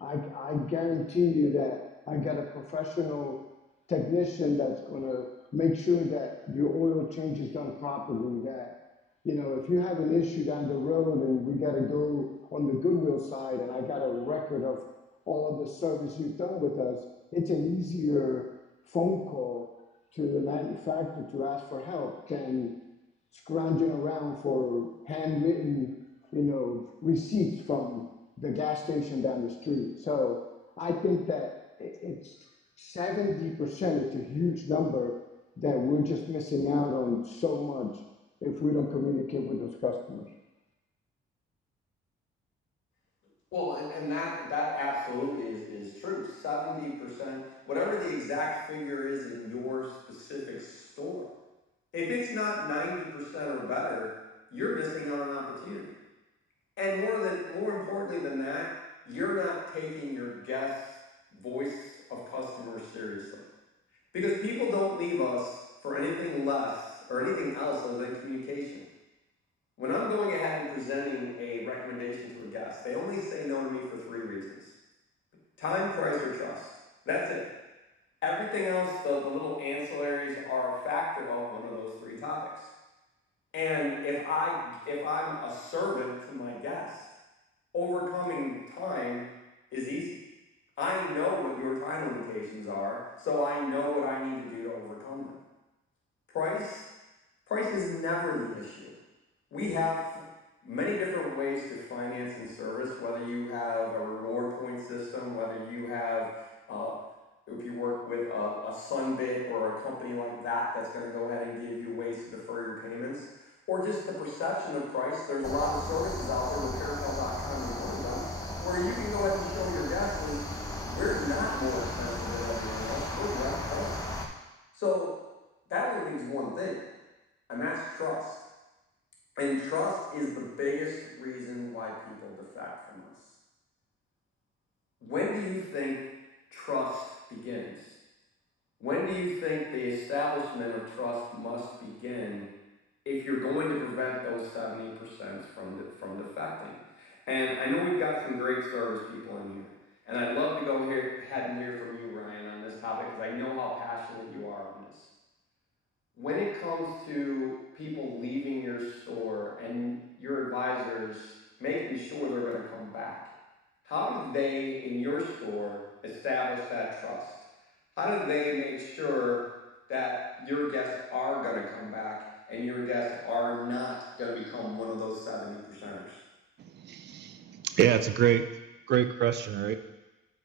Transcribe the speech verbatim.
I, I guarantee you that I got a professional technician that's going to make sure that your oil change is done properly, that, you know, if you have an issue down the road and we got to go on the goodwill side and I got a record of all of the service you've done with us, it's an easier phone call to the manufacturer to ask for help than scrounging around for handwritten, you know, receipts from the gas station down the street. So I think that it's seventy percent, it's a huge number that we're just missing out on so much if we don't communicate with those customers. Well, and, and that, that absolutely is, is true. seventy percent, whatever the exact figure is in your specific store, if it's not ninety percent or better, you're missing out on an opportunity. And more than, more importantly than that, you're not taking your guest's voice of customers seriously. Because people don't leave us for anything less or anything else other than communication. When I'm going ahead and presenting a recommendation to a guest, they only say no to me for three reasons. Time, price, or trust. That's it. Everything else, the, the little ancillaries, are a factor of one of those three topics. And if, I, if I'm a servant to my guest, overcoming time is easy. I know what your time limitations are, so I know what I need to do to overcome them. Price? Price is never the issue. We have many different ways to finance and service, whether you have a reward point system, whether you have, uh, if you work with a, a Sunbit or a company like that that's going to go ahead and give you ways to defer your payments, or just the perception of price. There's a lot of services out there with Carousel dot com where you can go ahead and show your guests we're not more expensive than everyone else, we're right price. So that only means one thing, and that's trust. And trust is the biggest reason why people defect from us. When do you think trust begins? When do you think the establishment of trust must begin if you're going to prevent those seventy percent from, the, from defecting? And I know we've got some great service people in here. And I'd love to go here, ahead and hear from you, Ryan, on this topic, because I know how passionate you are on this. When it comes to people leaving your store and your advisors making sure they're going to come back, how do they, in your store, establish that trust? How do they make sure that your guests are going to come back and your guests are not going to become one of those seventy percenters? Yeah, it's a great, great question, right?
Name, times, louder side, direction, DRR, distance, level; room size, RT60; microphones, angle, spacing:
voice 1, 0.0-1.8 2.1-3.4 3.9-5.3 5.5-8.7 9.2-12.3 12.5-14.8 15.3-17.0 17.3-18.4 18.9-19.6 20.1-22.7 23.5-25.9 26.3-28.1 28.4-30.4 30.8-31.5 31.8-32.3 32.8-35.1 35.6-37.9 38.4-40.3, left 4 dB, 35° left, 3 dB, 0.7 m, -30 dB
voice 2, 43.5-51.3 51.9-54.1 54.5-55.9 56.8-58.7 59.1-61.0 61.3-63.4 64.1-68.8 69.8-74.7 75.6-76.7 77.1-77.5 78.2-82.7 83.5-87.0 87.7-89.3 89.7-90.2 90.8-95.3 96.3-96.9 97.5-98.9 99.5-100.2 100.6-107.0 107.5-113.2 113.7-118.3 118.6-120.4 120.9-124.0 124.7-125.1 125.7-126.8 127.5-128.3 129.4-133.0 135.0-136.0 136.5-137.0 137.3-137.9 138.8-142.5 143.1-149.7 150.1-154.8 156.2-161.3 161.6-163.2 163.9-167.3 168.0-169.4 169.9-172.2 172.5-176.2, left 3 dB, 70° left, -3 dB, 2.2 m, -33 dB
sound 1, 115.4-124.3, left 1 dB, 15° left, 1.1 m, -36 dB
voice 3, 176.6-178.4 178.9-179.7, right 10 dB, 60° right, 10 dB, 0.5 m, -26 dB
7.7 x 4.3 x 4.4 m, 1.0 s
cardioid pair, 90°, 20 cm